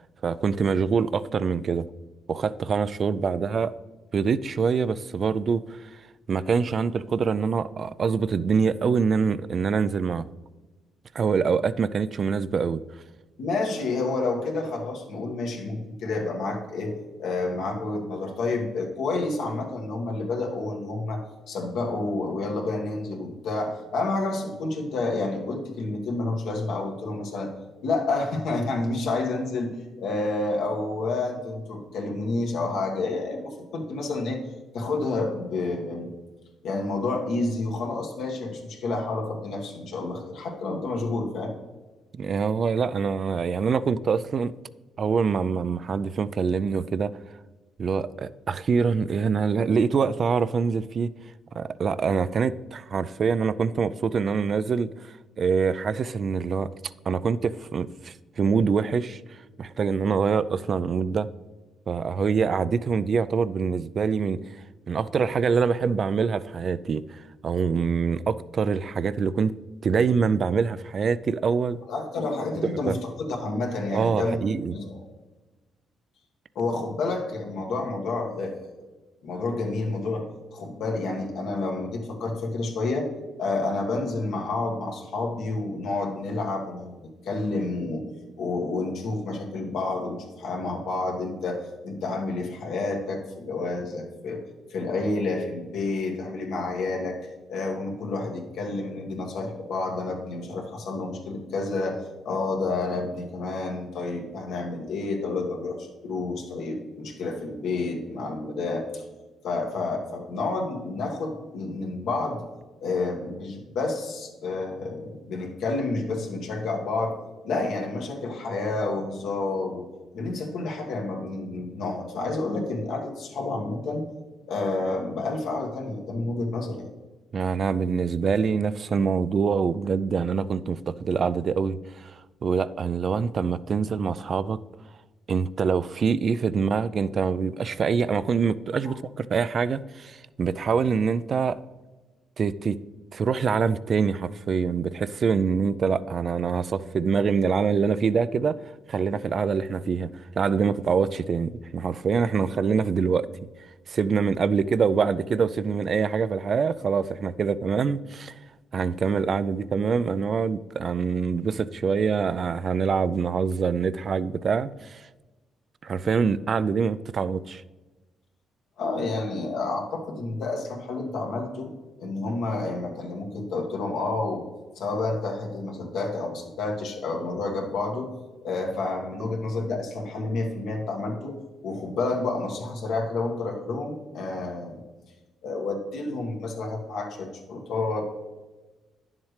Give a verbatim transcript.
فكنت مشغول اكتر من كده. وخدت خمس شهور بعدها، فضيت شوية بس برضو ما كانش عندي القدرة ان انا اظبط الدنيا، او ان انا ان انا انزل معاهم، او الاوقات ما كانتش مناسبة قوي. ماشي، هو لو كده خلاص نقول ماشي، ممكن كده يبقى معاك ايه، آه معاك وجهة نظر. طيب آه، كويس عامة ان هم اللي بدأوا، ان هم سبقوا ويلا بينا ننزل وبتاع. اهم حاجة بس ما تكونش انت يعني قلت كلمتين مالهمش لازمة، او قلت لهم مثلا لا يعني مش عايز انزل، آه او آه، انتوا انتوا ما بتكلمونيش او حاجة. إيه، المفروض كنت مثلا ايه تاخدها ب يعني الموضوع ايزي وخلاص، ماشي مش مشكلة، هحاول افضي نفسي وان شاء الله خير حتى لو انت مشغول، فاهم؟ يعني هو لا، انا يعني انا كنت اصلا اول ما ما ما حد فيهم كلمني وكده، اللي هو اخيرا يعني انا لقيت وقت اعرف انزل فيه. لا انا كانت حرفيا انا كنت مبسوط ان انا نازل. آه، حاسس ان اللي هو انا كنت في في مود وحش، محتاج ان انا اغير اصلا المود ده. فهي قعدتهم دي يعتبر بالنسبه لي من من اكتر الحاجه اللي انا بحب اعملها في حياتي، او من اكتر الحاجات اللي كنت دايما بعملها في حياتي الاول. اكتر الحاجات كنت اللي انت بحبها. مفتقدها عامة، يعني اه ده من وجهة حقيقي. نظري. هو خد بالك موضوع موضوع آه، موضوع جميل، موضوع خد بالك. يعني انا لما جيت فكرت فيها كده شويه، آه، انا بنزل مع اقعد مع اصحابي ونقعد نلعب ونقعد نتكلم و... و... ونشوف مشاكل بعض ونشوف حياه مع بعض. انت انت عامل ايه في حياتك، في جوازك، في في العيله، في البيت، عامل ايه مع عيالك، آه، وان كل واحد يتكلم ندي نصايح لبعض. انا ابني مش عارف حصل له مشكله كذا، اه ده انا ابني كمان، طيب هنعمل ايه، طب الواد ما بيروحش الدروس، طيب مشكله في البيت مع المدام. ف- ف- فبنقعد ناخد من بعض، آه، مش بس آه، بنتكلم، مش بس بنشجع بعض، لا يعني مشاكل حياة وهزار، بننسى كل حاجة لما بن- بنقعد. فعايز أقول لك إن قعدة الصحاب عامة آه، بألف قعدة تانية، ده من وجهة نظري يعني. يعني انا بالنسبه لي نفس الموضوع، وبجد يعني انا كنت مفتقد القعده دي قوي. ولا لو انت اما بتنزل مع اصحابك، انت لو في ايه في دماغك، انت ما بيبقاش في اي، ما كنت ما بتبقاش بتفكر في اي حاجه. بتحاول ان انت ت... ت... تروح لعالم تاني حرفيا. بتحس ان انت لا، انا انا هصفي دماغي من العالم اللي انا فيه ده كده. خلينا في القعده اللي احنا فيها، القعده دي ما تتعوضش تاني. احنا حرفيا احنا خلينا في دلوقتي. سيبنا من قبل كده وبعد كده، وسيبنا من اي حاجه في الحياه. خلاص احنا كده تمام. هنكمل القعده دي تمام، هنقعد هنبسط شويه، هنلعب نهزر نضحك بتاع. حرفيا القعده دي ما بتتعوضش. اه يعني اعتقد ان ده اسلم حل انت عملته، ان هم لما كلموك انت قلت لهم اه، سواء بقى انت حته ما صدقت او ما صدقتش او الموضوع جاب بعضه. آه فمن وجهه نظري ده اسلم حل مية في المية انت عملته. وخد بالك بقى نصيحه سريعه كده وانت رايح لهم، آه آه، ودي لهم مثلا، هات معاك شويه شوكولاتات،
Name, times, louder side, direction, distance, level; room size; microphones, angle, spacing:
voice 1, 0.2-1.9 2.3-3.7 4.1-5.9 6.3-10.3 11.1-12.8 42.1-44.5 45.0-47.2 47.8-51.1 51.5-61.3 61.9-64.6 64.9-71.8 72.9-73.0 73.9-74.7 127.3-132.1 132.4-134.6 135.3-141.6 142.4-142.8 143.1-148.6 148.9-153.3 153.9-158.4 158.7-165.1 165.8-167.6, right 5 dB, 50° right, 0.3 m, -25 dB
voice 2, 13.4-16.9 17.2-21.2 21.5-27.5 27.8-34.4 34.7-36.1 36.6-41.5 71.9-74.4 74.7-75.0 76.5-78.7 79.2-80.3 80.5-83.1 83.4-88.0 88.4-94.4 94.7-97.2 97.5-102.0 102.2-109.0 109.4-112.5 112.8-117.1 117.4-119.8 120.1-124.1 124.5-126.9 138.8-138.9 168.8-171.7 172.0-174.4 174.7-178.1 178.4-181.3 181.6-184.8 185.4-188.0, left 3 dB, 80° left, 1.6 m, -29 dB
10.0 x 7.3 x 3.2 m
cardioid pair, 90°, 0 cm